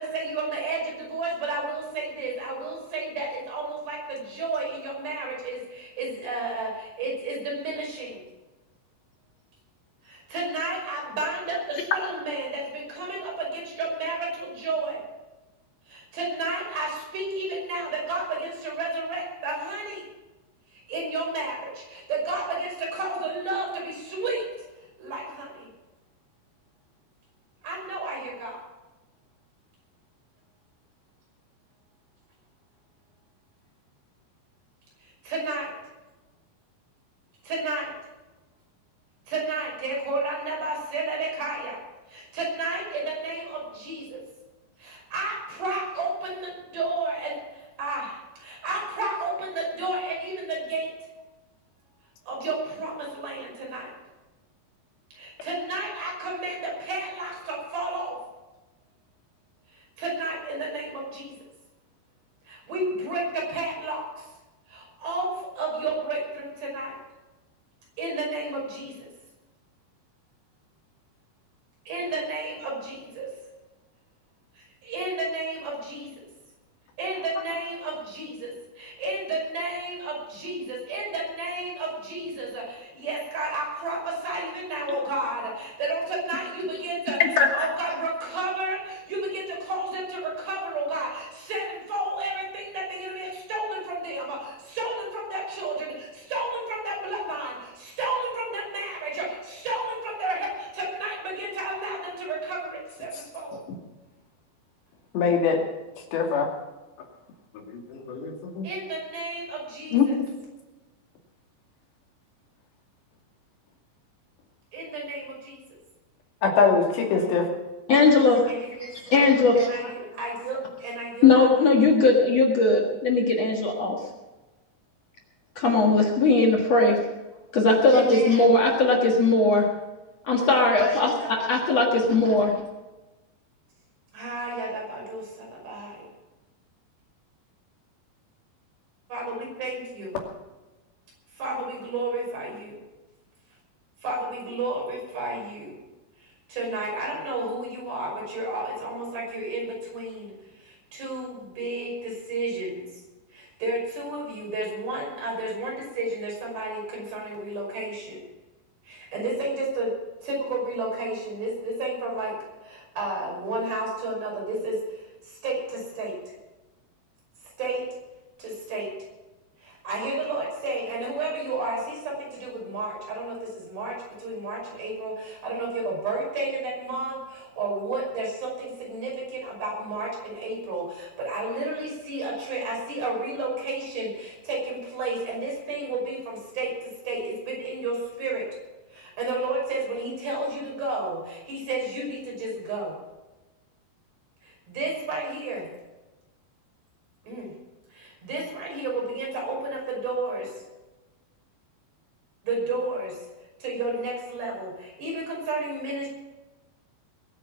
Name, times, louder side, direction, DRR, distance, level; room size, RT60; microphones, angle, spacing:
voice 1, 0.0-8.2 10.0-15.0 15.9-20.1 20.7-24.5 25.0-25.7 27.6-28.6 35.0-35.7 37.4-37.9 39.3-41.8 42.1-44.2 44.8-50.9 52.3-53.9 55.1-58.2 60.0-61.3 62.5-64.3 64.7-67.0 68.0-69.1 71.9-73.3 74.6-76.1 77.0-87.2 87.5-103.6 108.6-110.2 114.7-115.8 118.5-121.7 127.9-128.5 130.7-131.4 132.1-132.4 134.1-136.1 139.1-140.2 141.4-142.7 144.0-145.8 146.2-150.3 150.6-152.9 153.3-158.2 158.8-159.9 160.2-162.3 162.6-166.2 167.6-167.8 168.4-168.9 169.6-188.5 188.9-193.0 194.4-195.7 197.2-197.5 197.9-200.5 202.4-203.2 203.6-206.1, right 2 dB, 75° right, -2 dB, 7.9 m, -32 dB
voice 2, 105.1-105.6 106.1-106.5 107.7-108.7 109.9-110.1 116.4-117.5, left 5 dB, 85° left, 2 dB, 4.7 m, -22 dB
voice 3, 117.9-118.4 119.1-119.7 121.2-124.0 125.6-127.0 127.5-129.7 130.3-132.6, left 3 dB, 50° left, 1 dB, 2.2 m, -19 dB
21.5 x 9.2 x 5.9 m, 1.1 s
omnidirectional pair, 4.8 m